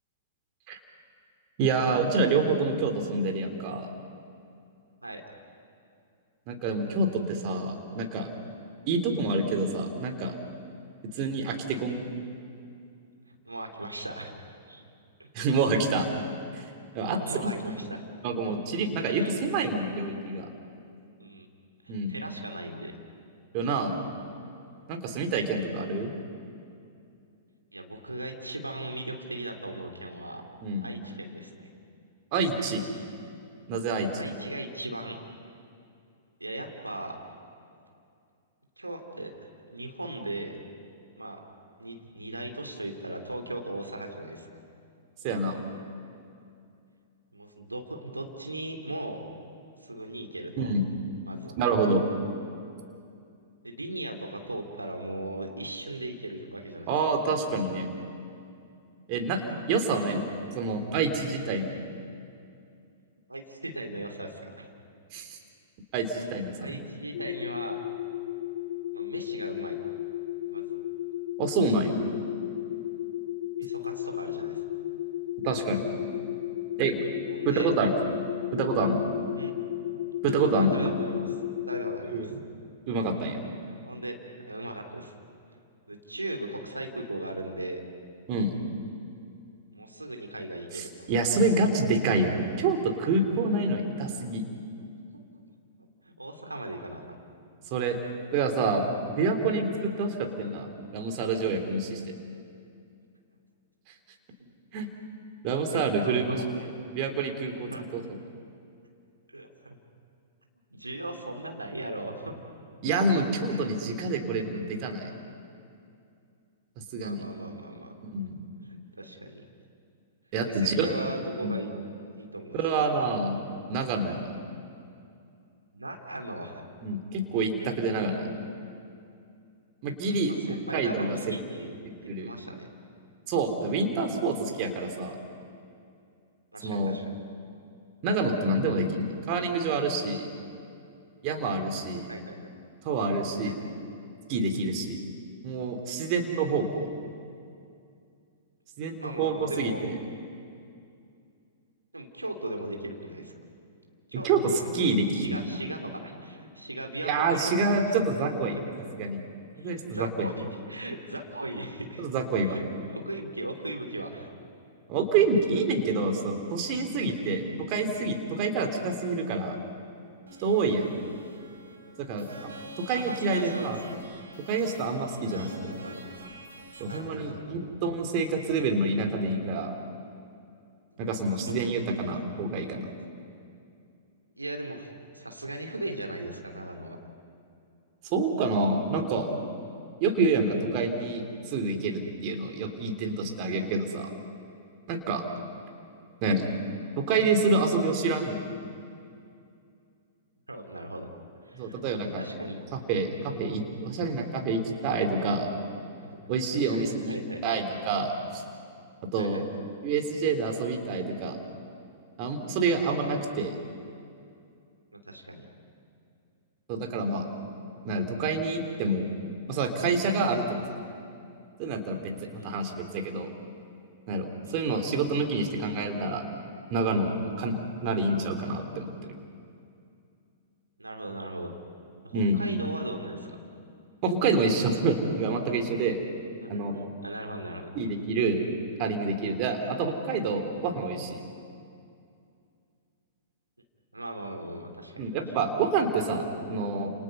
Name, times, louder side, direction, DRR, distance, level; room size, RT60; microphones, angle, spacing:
voice 1, 1.6-3.9 6.5-8.3 8.9-10.4 11.1-12.0 15.3-16.1 16.5-16.6 16.9-17.5 18.2-20.5 21.9-22.1 23.5-24.0 24.9-26.2 30.6-30.9 32.3-32.8 33.7-34.3 45.2-45.6 50.6-50.8 51.6-52.0 56.9-57.9 59.1-60.2 60.5-61.7 65.1-65.4 65.9-66.8 71.4-72.0 75.4-75.9 76.8-77.0 77.4-77.9 78.5-79.1 80.2-80.8 82.1-82.3 82.9-83.4 88.3-88.5 90.7-94.4 97.7-98.0 98.3-100.7 100.9-102.0 104.7-104.9 105.4-106.6 106.9-108.0 112.8-115.1 116.9-117.2 118.1-118.4 120.3-120.9 121.4-121.6 122.5-123.4 123.7-124.3 126.8-128.3 129.8-130.3 130.7-131.2 132.1-132.3 133.3-135.2 136.6-136.9 138.0-140.3 141.2-142.1 142.9-143.5 144.3-145.0 145.4-146.9 148.8-150.0 154.2-155.2 157.0-158.6 159.0-159.2 159.6-160.3 162.0-162.6 164.9-169.6 170.4-170.9 172.0-172.5 172.8-173.8 174.5-175.8 176.8-179.8 181.0-182.9 188.1-189.3 190.0-194.1 194.9-195.2 196.2-196.5 197.0-198.5 201.6-202.2 202.7-205.5 206.3-207.2 207.4-208.4 209.0-209.4 209.8-211.4 212.2-213.6 216.7-217.3 217.8-219.1 219.5-220.6 221.6-223.3 224.1-226.2 226.7-228.9 232.1-232.4 234.0-236.0 236.5-236.9 237.8-238.4 238.8-241.2 245.0-246.9, right 3 dB, 40° right, 4 dB, 3.5 m, -27 dB
voice 2, 13.3-14.3 14.7-14.8 15.2-15.3 17.1-18.0 19.1-19.4 21.2-21.5 21.8-22.9 27.7-30.4 30.8-31.7 34.2-35.2 36.4-37.2 38.8-39.3 39.7-40.5 41.2-41.4 41.8-44.5 47.3-49.2 49.8-50.7 51.2-51.5 53.6-56.9 63.3-64.7 66.6-67.8 68.9-69.8 70.5-70.8 73.6-74.6 77.3-77.7 79.4-79.6 80.6-82.3 83.9-84.2 84.4-85.1 85.9-87.8 89.7-90.9 94.8-95.2 96.0-97.2 105.7-106.4 107.7-107.8 109.3-109.8 110.7-112.4 113.5-113.7 116.9-117.9 118.7-119.4 120.4-121.7 122.2-122.6 125.7-126.6 130.2-131.7 132.0-132.7 136.5-137.1 142.1-142.5 143.4-143.7 149.0-149.8 151.9-153.3 154.1-154.6 155.1-157.9 159.6-162.1 162.4-162.6 162.9-164.3 170.7-170.8 172.9-173.7 175.3-176.1 176.8-177.7 181.3-181.6 182.1-182.3 183.0-183.1 184.4-187.0 200.5-201.1 201.4-201.9 202.1-202.6 206.0-206.2 206.6-207.4 208.1-208.2 209.2-209.4 212.6-212.7 214.9-215.5 222.4-222.5 224.5-224.6 230.8-231.5 232.0-233.4 236.4-237.7 243.9-245.1, right 1 dB, 85° right, 3 dB, 3.2 m, -38 dB
sound 1, 67.1-82.0, left 14 dB, 50° left, 2.3 m, -34 dB
sound 2, 170.3-177.0, right 2 dB, 70° right, 6.2 m, -47 dB
30.0 x 28.5 x 5.6 m, 2.5 s
figure-of-eight pair, 105°, 0 cm